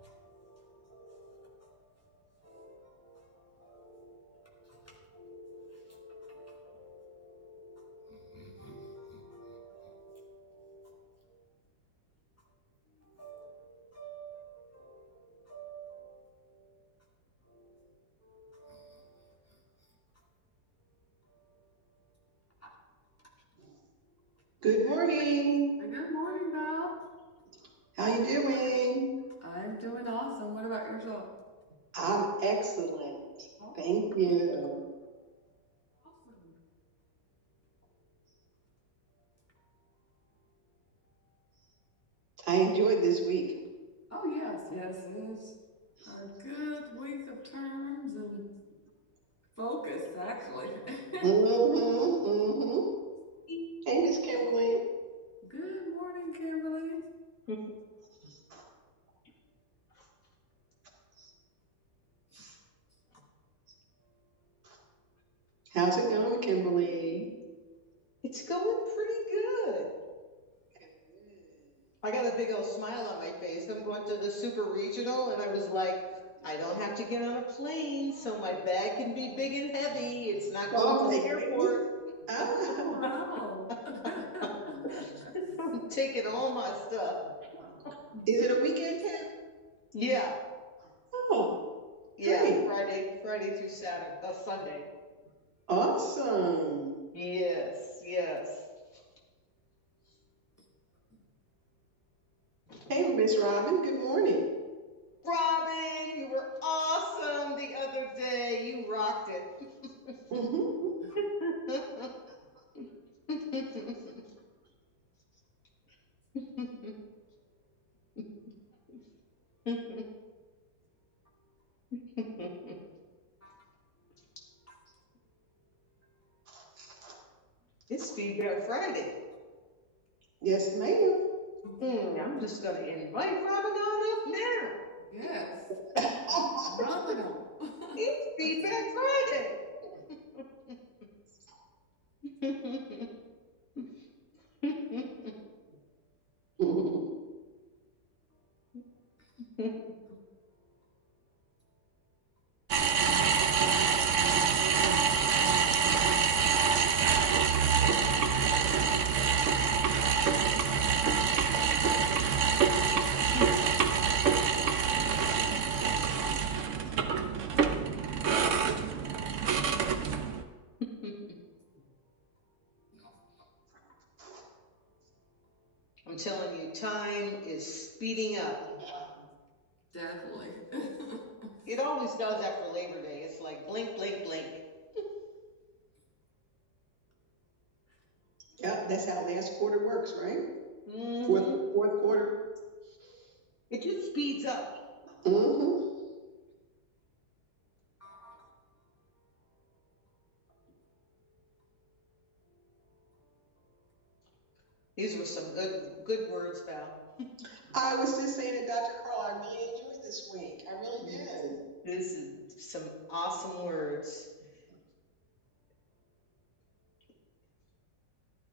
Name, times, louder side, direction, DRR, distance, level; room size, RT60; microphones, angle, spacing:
voice 1, 0.0-1.7 2.4-11.0 11.3-11.4 13.0-16.8 17.4-17.9 18.2-19.3 21.3-21.5 22.6-22.7 24.8-24.9 25.8-26.9 28.4-28.7 29.4-31.3 33.6-33.7 34.3-34.4 36.2-36.5 44.1-45.5 46.1-48.4 49.6-51.3 55.4-57.0 62.3-62.4 82.4-85.0 88.1-88.6 111.0-111.2 123.4-123.5 131.6-131.8 132.2-132.5 134.0-134.1 135.1-135.6 136.6-138.0 162.4-162.5 171.8-171.9 172.9-173.1 179.9-181.5 198.0-198.4, left 1 dB, 10° left, -4 dB, 2.2 m, -41 dB
voice 2, 24.6-25.7 28.0-29.1 31.9-33.5 33.7-34.8 42.4-43.5 46.0-46.1 51.2-52.9 53.9-54.8 58.2-58.6 61.2-61.3 62.3-62.6 64.6-64.8 65.7-67.3 70.8-71.5 79.2-79.3 80.7-81.7 82.3-83.1 87.6-87.9 88.3-89.3 90.8-91.6 92.2-92.6 95.7-96.9 102.9-104.4 110.3-110.9 126.5-127.2 130.4-131.2 136.0-136.7 141.5-141.6 146.6-147.0 174.2-174.4 178.6-179.2 188.6-190.4 191.3-192.3 193.0-193.1 195.0-195.8 207.4-211.6, right 3 dB, 90° right, -1 dB, 3.0 m, -29 dB
voice 3, 68.3-69.9 72.0-75.9 76.4-81.8 83.0-83.1 84.8-85.1 85.6-87.1 89.9-90.3 92.2-94.8 97.1-97.7 98.0-98.4 102.7-102.8 105.2-109.4 110.0-110.1 111.1-112.1 112.7-112.9 113.3-114.1 116.3-116.9 118.2-118.3 119.7-120.0 121.9-122.8 127.9-129.1 131.8-134.7 137.1-137.2 138.0-139.5 139.8-139.9 140.3-140.8 142.4-143.1 143.8-143.9 144.6-145.3 149.6-149.7 162.7-162.9 163.3-163.7 171.0-171.4 176.1-178.5 181.7-184.5 184.9-185.0 190.9-191.6 193.7-194.6 205.0-207.0 211.0-211.2 211.8-214.2, left 1 dB, 45° left, -2 dB, 2.5 m, -33 dB
sound 1, 152.7-170.4, right 6 dB, 55° right, 0.9 m, -27 dB
14.0 x 12.0 x 3.6 m, 1.3 s
omnidirectional pair, 2.0 m